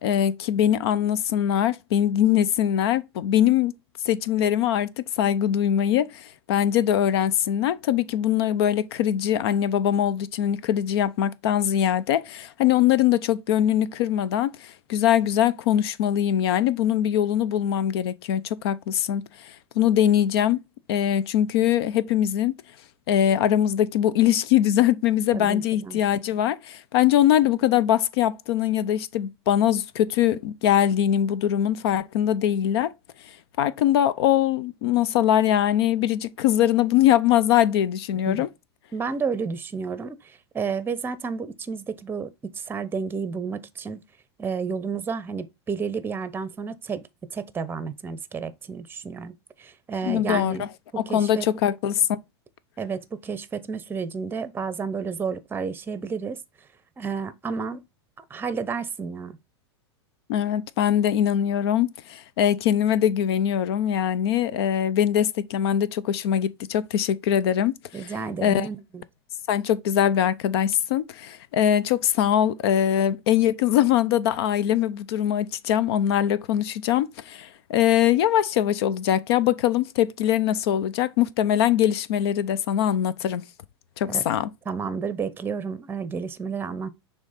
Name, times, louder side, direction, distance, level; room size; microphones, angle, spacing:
voice 1, 0.0-3.7 4.0-20.6 20.9-22.5 23.1-32.9 33.6-38.5 50.0-50.7 51.1-52.2 60.3-67.7 68.4-68.7 69.5-83.4 84.0-84.5, left 10 dB, 70° left, 0.6 m, -22 dB
voice 2, 25.3-26.0 38.3-38.4 38.9-44.0 44.4-50.7 51.1-51.5 52.8-56.4 57.0-57.8 58.2-59.4 67.9-69.0 84.1-84.2 84.7-86.9, right 5 dB, 15° right, 0.7 m, -31 dB
6.3 x 3.7 x 4.1 m
hypercardioid pair, 115°, 14 cm